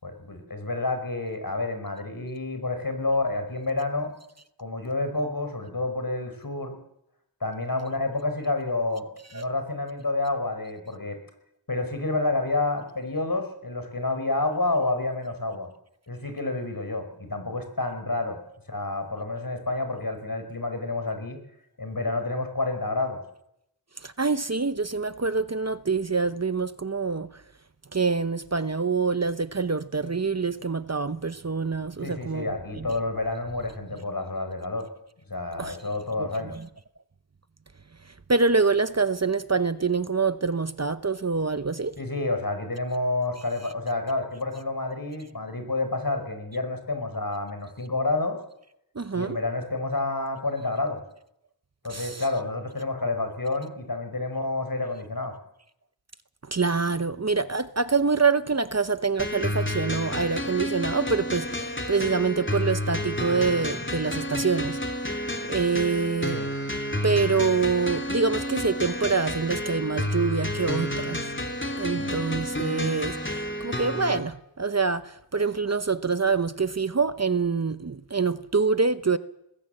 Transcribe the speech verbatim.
Pues, pues es verdad que, a ver, en Madrid, por ejemplo, aquí en verano, como llueve poco, sobre todo por el sur, también en algunas épocas sí que ha habido no racionamiento de agua, de, porque, pero sí que es verdad que había periodos en los que no había agua o había menos agua. Eso sí que lo he vivido yo y tampoco es tan raro, o sea, por lo menos en España, porque al final el clima que tenemos aquí, en verano tenemos cuarenta grados. Ay, sí, yo sí me acuerdo que en noticias vimos como que en España hubo olas de calor terribles que mataban personas, o Sí, sea, sí, sí, como... aquí todos los veranos muere gente por las olas de calor, o sea, eso todos los años. Pero luego las casas en España tienen como termostatos o algo así. Sí, sí, o sea, aquí tenemos calefa- o sea, claro, es que por ejemplo Madrid, Madrid puede pasar que en invierno estemos a menos cinco grados y en Ujú. verano estemos a cuarenta grados. Entonces, claro, nosotros tenemos calefacción y también tenemos aire acondicionado. Claro, mira, a- acá es muy raro que una casa tenga calefacción o aire acondicionado, pero pues precisamente por lo estático de, de las estaciones. Eh, pero digamos que sí hay temporadas en las que hay más lluvia que otras. Entonces, como que bueno, o sea, por ejemplo, nosotros sabemos que fijo en, en octubre llueve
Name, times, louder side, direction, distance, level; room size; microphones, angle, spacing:
voice 1, 0.0-4.1 4.6-6.7 7.4-9.1 9.3-11.2 11.7-15.7 16.1-18.4 18.7-21.4 21.8-23.2 32.0-34.9 35.3-36.6 42.0-48.4 49.1-51.0 51.8-55.3 66.3-66.5 72.0-72.2, left 2 dB, 50° left, 4.8 m, -29 dB
voice 2, 24.0-27.3 27.9-32.5 32.8-32.9 35.6-35.8 36.2-36.3 38.3-41.9 48.9-49.4 51.9-52.2 56.5-65.0 65.5-66.4 67.0-71.2 71.8-79.2, right 4 dB, 35° right, 0.9 m, -26 dB
sound 1, 59.2-74.2, left 1 dB, 25° left, 3.5 m, -30 dB
20.5 x 17.5 x 7.8 m
wide cardioid pair, 45°, 42 cm